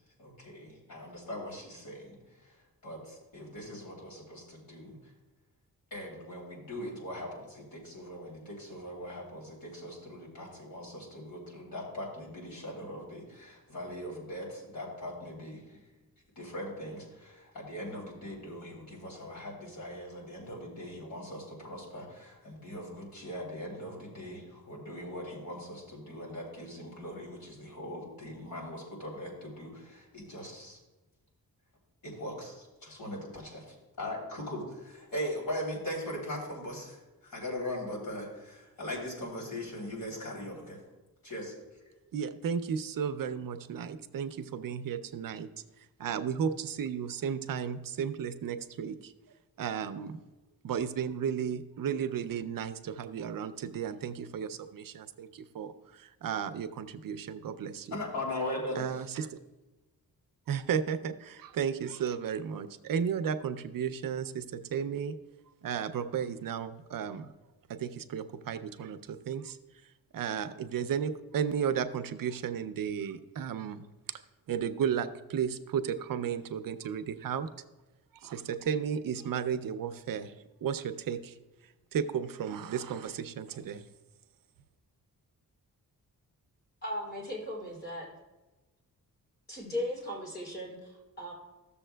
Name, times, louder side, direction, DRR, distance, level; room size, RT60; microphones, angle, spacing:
voice 1, 0.2-2.1 2.4-2.5 2.8-4.9 5.9-15.6 16.4-30.8 32.0-40.8 41.2-41.5 57.9-58.9, left 1 dB, 70° left, -3 dB, 3.1 m, -40 dB
voice 2, 42.1-45.5 46.0-49.1 49.6-50.2 50.6-58.0 58.8-59.4 60.5-65.1 65.6-67.3 67.7-69.6 70.1-73.9 74.5-77.5 78.1-80.3 80.6-81.3 81.9-83.8, right 7 dB, 70° right, 11 dB, 0.5 m, -34 dB
voice 3, 86.8-88.1 89.5-91.3, left 1 dB, 25° left, -4 dB, 2.8 m, -37 dB
14.5 x 6.9 x 2.2 m, 1.1 s
wide cardioid pair, 175°, 36 cm